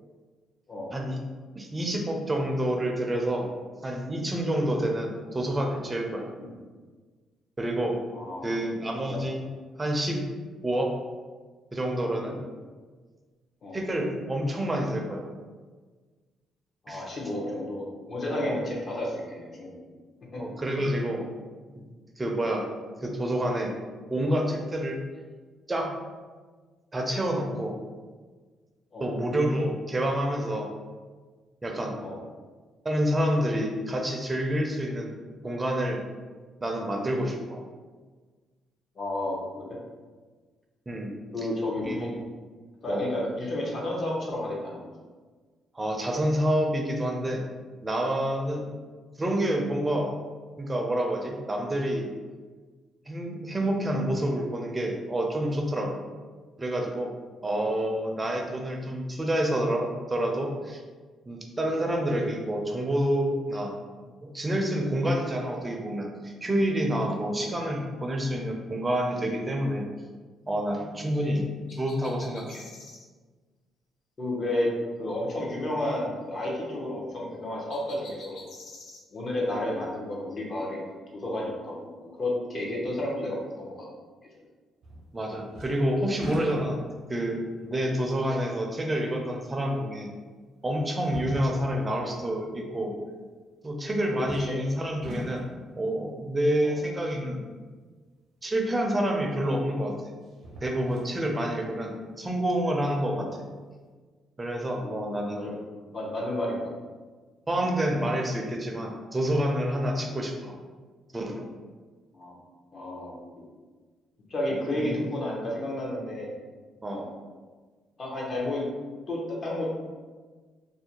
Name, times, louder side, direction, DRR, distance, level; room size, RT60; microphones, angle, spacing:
voice 1, 0.9-1.2 1.6-3.5 3.8-6.3 7.6-8.0 8.4-9.4 9.8-10.2 10.6-10.9 11.7-12.4 13.7-15.3 16.9-17.0 18.4-18.6 20.4-21.3 21.7-21.8 22.2-22.7 23.0-23.7 24.1-25.0 25.7-25.9 26.9-27.8 29.0-30.7 31.6-32.0 32.8-35.1 35.4-36.0 36.6-37.6 40.9-41.1 41.8-42.1 42.9-43.1 45.7-47.4 47.8-48.6 49.2-50.1 50.6-52.1 53.1-56.0 56.6-57.1 57.4-60.8 61.3-63.8 64.2-69.9 70.5-72.7 85.1-86.8 87.1-90.1 90.6-92.9 93.6-95.4 95.8-97.4 98.4-99.9 100.6-101.9 102.2-103.3 104.4-105.4 107.5-110.6 111.1-111.5 114.5-115.1 116.8-117.1, right 1 dB, 20° right, 1 dB, 0.4 m, -28 dB
voice 2, 8.1-8.7 9.1-9.3 12.2-12.4 13.6-13.8 16.8-19.8 20.3-20.4 28.9-29.1 32.0-32.2 39.0-39.7 41.3-42.1 42.8-44.9 58.3-58.4 61.8-61.9 67.3-67.4 71.2-71.3 74.2-74.7 75.0-78.4 79.1-80.8 81.1-81.9 82.2-83.8 94.1-94.6 96.6-96.8 103.1-103.3 104.8-105.5 105.9-106.7 112.1-112.4 112.7-113.1 114.3-116.3 116.9-117.1 118.0-118.6 119.1-119.7, left 1 dB, 45° left, -3 dB, 0.7 m, -32 dB
sound 1, 71.7-73.1 77.7-79.0, left 3 dB, 80° left, 0.4 m, -47 dB
sound 2, 84.8-85.2 85.5-87.1 87.7-87.8 89.7-89.8 91.0-91.9 94.3-94.7 95.0-95.7 98.7-98.8 100.2-101.1 101.6-101.7, equal, 70° right, 0.5 m, -41 dB
2.5 x 2.1 x 2.8 m, 1.4 s
cardioid pair, 90°, 0 cm